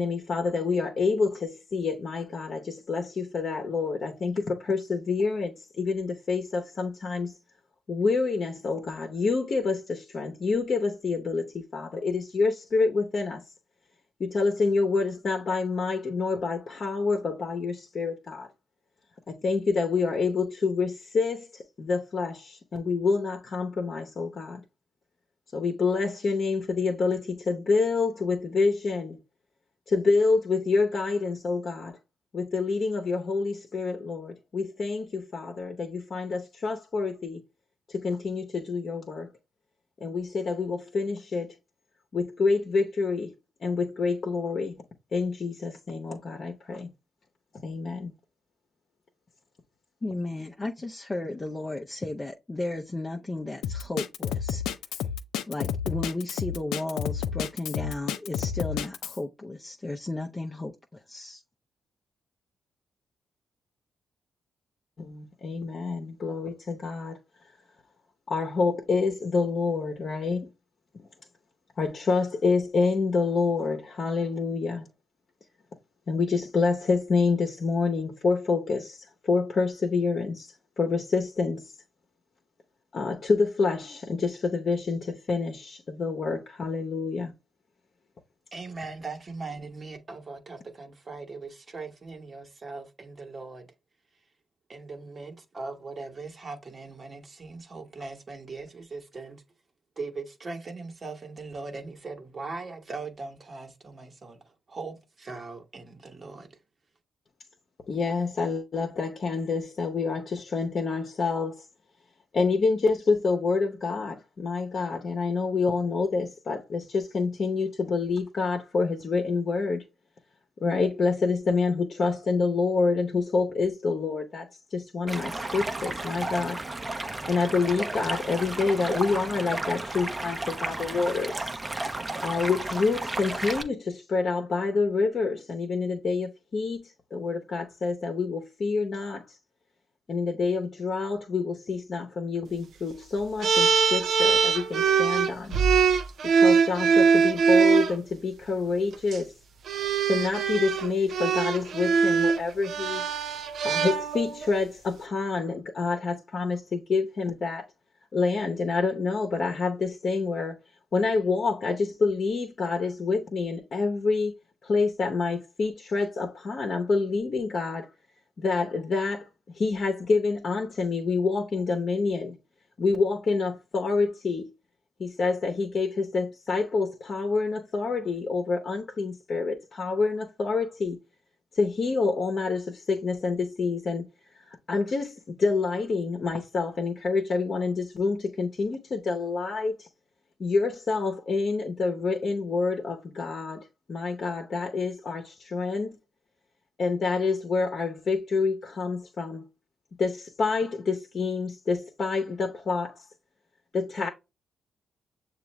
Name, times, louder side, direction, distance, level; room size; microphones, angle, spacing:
voice 1, 0.0-7.3 7.9-13.4 14.2-18.5 19.3-24.6 25.5-29.2 29.9-32.0 32.3-37.4 37.9-39.3 40.0-41.6 42.1-43.3 43.6-44.8 45.1-46.9 47.6-48.1 65.0-67.2 68.3-70.5 71.0-71.1 71.8-74.9 76.1-81.7 82.9-87.3 107.9-111.7 112.3-119.8 120.6-126.6 127.3-131.6 132.2-139.4 140.1-145.6 146.2-149.3 150.0-153.0 153.6-157.7 158.1-160.5 160.9-164.4 164.6-167.9 168.4-172.4 172.8-174.5 175.0-181.0 181.5-184.1 184.4-189.9 190.4-196.0 196.8-199.5 200.0-203.0 203.7-204.1, left 4 dB, 55° left, 0.8 m, -27 dB
voice 2, 50.0-54.6 55.5-61.4, left 2 dB, 25° left, 0.6 m, -34 dB
Drum kit, 53.6-59.2, left 9 dB, 90° left, 0.3 m, -31 dB
voice 3, 88.5-93.7 94.7-99.4 100.0-106.5, right 3 dB, 45° right, 1.2 m, -40 dB
Stream, 125.1-133.6, right 2 dB, 25° right, 0.7 m, -33 dB
sound 1, 143.4-147.9 148.9-149.2 149.7-154.5, right 5 dB, 70° right, 0.5 m, -22 dB
6.8 x 2.5 x 3.1 m
supercardioid pair, 60°, 0 cm